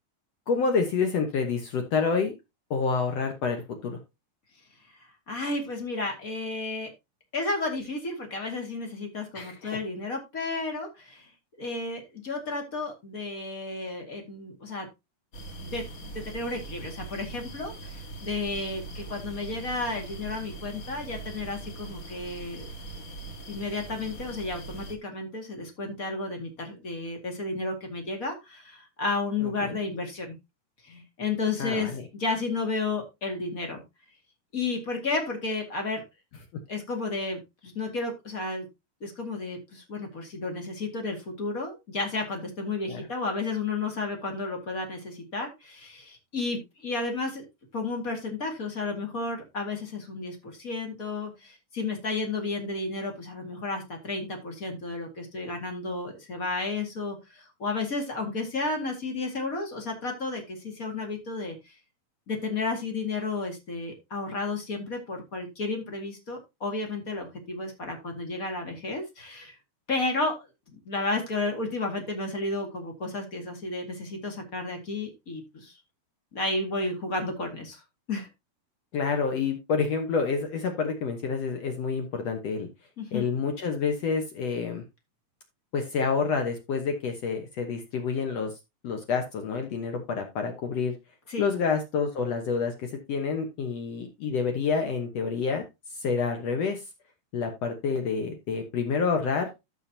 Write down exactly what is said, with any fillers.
¿Cómo decides entre disfrutar hoy o ahorrar para el futuro? Ay, pues mira, eh, es algo difícil porque a veces sí necesitas como todo el dinero, pero, eh, yo trato de, em, o sea, de de tener un equilibrio. O sea, por ejemplo, de que cuando me llega el dinero a mi cuenta, ya tener así como que inmediatamente, o sea, ya automáticamente se descuente algo de mi tar de de ese dinero que me llega a un lugar Okey. de inversión. Ah, Entonces, vale. ya así no veo el dinero. ¿Y por qué? Porque, a ver, es como de, pues, no quiero, o sea, es como de, pues, bueno, por si lo necesito en el futuro, ya sea cuando esté muy Claro. viejita, o a veces uno no sabe cuándo lo pueda necesitar. Y y además pongo un porcentaje, o sea, a lo mejor a veces es un diez por ciento, si me está yendo bien de dinero, pues, a lo mejor hasta treinta por ciento de lo que estoy ganando se va a eso, o a veces, aunque sean así diez euros, o sea, trato de que sí sea un hábito de de tener así dinero, este, ahorrado siempre por cualquier imprevisto. Obviamente, el objetivo es para cuando llega la vejez, pero la verdad es que últimamente me han salido como cosas que es así de necesito sacar de aquí y, pues, de ahí voy jugando con eso. Claro, y por ejemplo, esa esa parte que mencionas es es muy importante, el Ujú. el muchas veces, em, pues, se ahorra después de que se se distribuyen los los gastos, ¿no? El dinero para para cubrir Sí. los gastos o las deudas que se tienen, y y debería, en teoría, ser al revés. La parte de de primero ahorrar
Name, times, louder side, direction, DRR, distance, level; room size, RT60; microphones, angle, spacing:
voice 1, 0.5-2.3 2.7-4.0 9.3-9.8 29.4-29.8 31.6-32.0 42.9-43.1 78.9-82.7 83.1-84.8 85.7-88.5 88.8-90.9 91.4-95.6 95.9-96.8 97.3-99.5, left 5 dB, 70° left, 4 dB, 1.5 m, -28 dB
voice 2, 5.3-6.9 7.3-11.3 11.6-14.9 15.6-15.8 16.2-22.7 23.5-30.4 30.8-33.8 34.5-36.0 36.7-38.7 39.0-47.4 47.7-61.7 62.3-69.6 69.9-70.4 70.7-75.7 76.3-77.8 78.1-78.3 83.0-83.2 91.3-91.5, left 3 dB, 35° left, 3 dB, 1.5 m, -32 dB
sound 1, 15.3-25.0, right 3 dB, 90° left, 0.7 m, -41 dB
14.5 x 6.1 x 2.8 m, 0.23 s
omnidirectional pair, 4.6 m